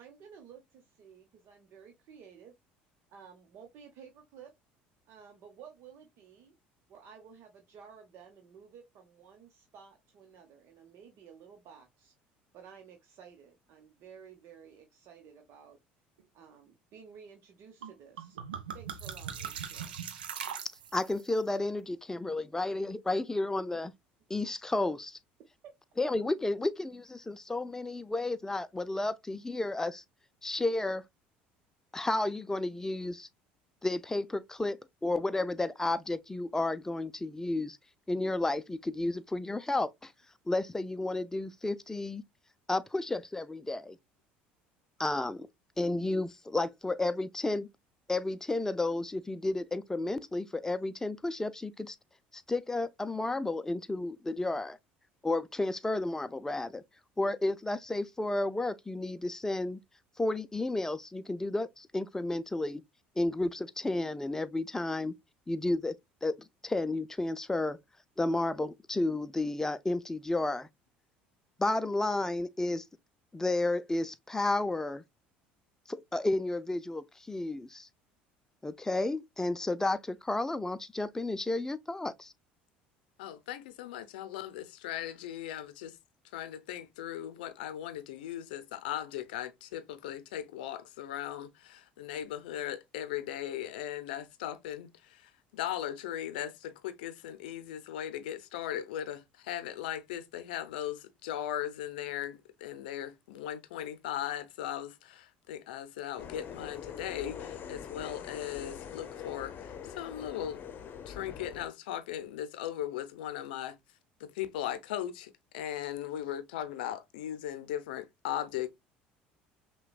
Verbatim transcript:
I'm going to look to see, because I'm very creative, um, won't be a paper clip, um, but what will it be where I will have a jar of them and move it from one spot to another, and it may be a little box, but I'm excited. I'm very, very excited about um, being reintroduced to this. Thanks for allowing me to share. I can feel that energy, Kimberly, right, right here on the East Coast. Family, we can we can use this in so many ways, and I would love to hear us share how you're going to use the paper clip or whatever that object you are going to use in your life. You could use it for your health. Let's say you want to do fifty uh, push-ups every day, um, and you like for every ten every ten of those, if you did it incrementally, for every ten push-ups, you could st- stick a, a marble into the jar. Or transfer the marble, rather. Or if, let's say, for work, you need to send forty emails. You can do that incrementally in groups of ten. And every time you do the, the ten, you transfer the marble to the uh, empty jar. Bottom line is there is power f- uh, in your visual cues. Okay? And so, Doctor Carla, why don't you jump in and share your thoughts? Oh, thank you so much. I love this strategy. I was just trying to think through what I wanted to use as the object. I typically take walks around the neighborhood every day, and I stop in Dollar Tree. That's the quickest and easiest way to get started with a habit like this. They have those jars in there, and they're one twenty-five. So I was think I said I'll get mine today, as well as look for some little trinket. And I was talking this over with one of my the people I coach, and we were talking about using different objects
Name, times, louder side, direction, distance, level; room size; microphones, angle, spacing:
voice 1, 0.0-2.5 3.1-4.5 5.1-6.5 6.9-12.1 12.5-15.8 16.3-18.4 18.7-19.9 25.6-25.7, right 7 dB, 55° right, 0.9 m, -53 dB
sound 1, 17.8-17.9 18.2-21.2, right 8 dB, 85° right, 0.5 m, -40 dB
voice 2, 20.9-23.9 24.3-25.2 26.0-30.0 30.4-31.0 31.9-33.3 33.8-34.8 35.0-37.8 38.1-40.1 40.5-42.2 42.7-44.0 45.0-45.5 45.8-47.7 48.1-52.0 52.3-54.8 55.2-56.8 57.2-59.8 60.2-62.8 63.2-65.1 65.5-65.9 66.2-66.3 66.6-67.8 68.2-70.7 71.6-72.8 73.3-75.0 75.9-77.9 78.6-82.3, left 2 dB, 10° left, 0.4 m, -32 dB
voice 3, 83.2-86.0 86.3-110.6 111.1-113.8 114.2-118.7, left 11 dB, 80° left, 0.5 m, -38 dB
sound 2, 106.2-111.7, left 8 dB, 40° left, 0.7 m, -43 dB
5.8 x 2.3 x 2.3 m
hypercardioid pair, 70°, 5 cm